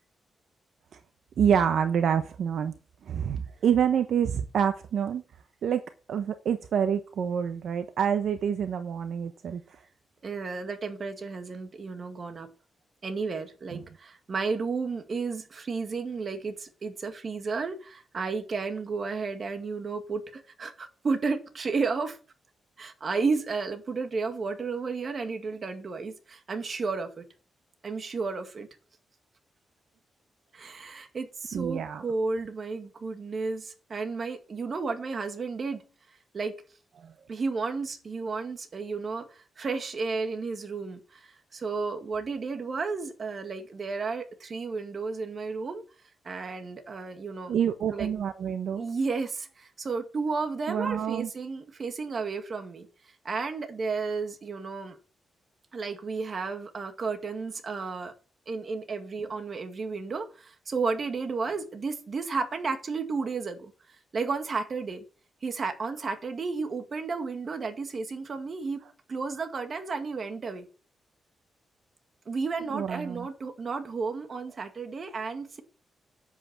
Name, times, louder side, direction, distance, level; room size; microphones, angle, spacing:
voice 1, 1.4-2.7 3.0-5.2 5.6-5.8 6.1-9.6 13.7-13.8 31.5-32.0 37.0-37.1 47.5-48.9 50.7-51.3 72.7-73.3, right 8 dB, 75° right, 0.9 m, -27 dB
voice 2, 10.2-12.5 13.0-22.2 22.8-27.3 27.8-28.7 30.5-35.8 36.3-36.5 37.3-45.8 46.2-47.5 47.9-48.1 48.8-55.0 55.7-58.1 58.5-63.7 64.1-65.0 65.4-68.8 69.1-70.7 72.3-75.6, right 4 dB, 45° right, 2.1 m, -32 dB
9.7 x 8.4 x 5.9 m
cardioid pair, 110°, 0 cm